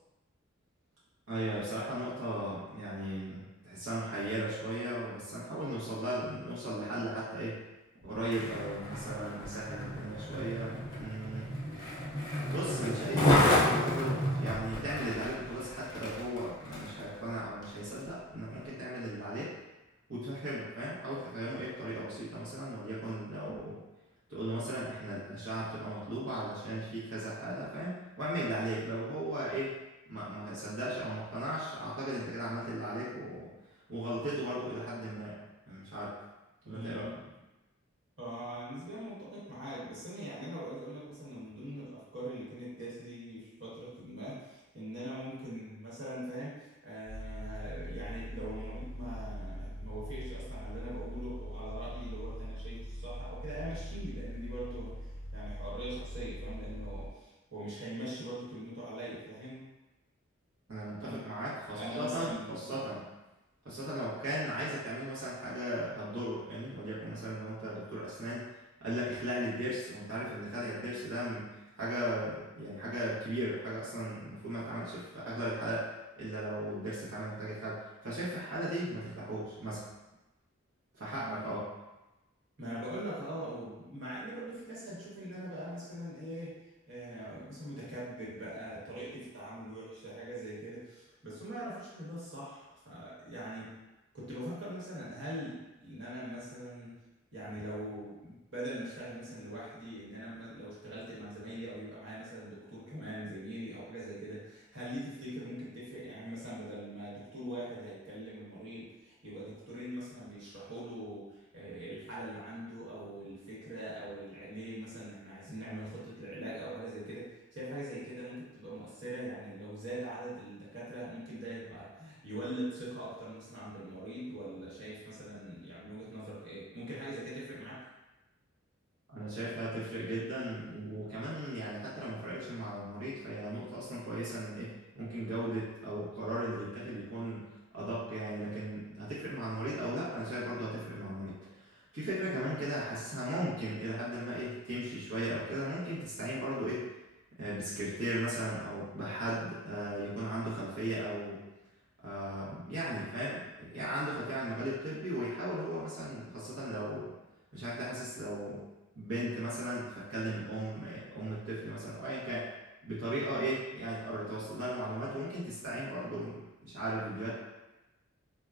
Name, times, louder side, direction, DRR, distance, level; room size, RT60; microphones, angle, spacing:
voice 1, 1.3-7.6 8.0-11.5 12.5-19.5 20.1-23.8 24.3-29.7 30.1-33.5 33.9-35.4 35.7-36.1 36.6-37.1 60.7-63.0 63.6-68.5 68.8-75.9 76.2-79.8 81.0-81.7 129.1-137.5 137.7-146.9 147.4-151.4 152.0-157.1 157.5-158.6 159.0-162.5 162.8-167.3, right 1 dB, 90° right, -9 dB, 0.9 m, -37 dB
Skateboard, 8.2-17.0 17.6-17.7, left 1 dB, 20° left, 0.6 m, -31 dB
voice 2, 36.7-37.2 38.2-59.6 61.0-61.2 61.7-62.8 81.1-81.5 82.6-86.6 86.9-93.8 94.1-97.0 97.3-127.8 163.3-163.5, right 1 dB, 60° right, -8 dB, 1.1 m, -42 dB
sound 1, 47.1-57.1, equal, 90° left, 0.4 m, -42 dB
4.3 x 2.1 x 2.4 m, 1.0 s
head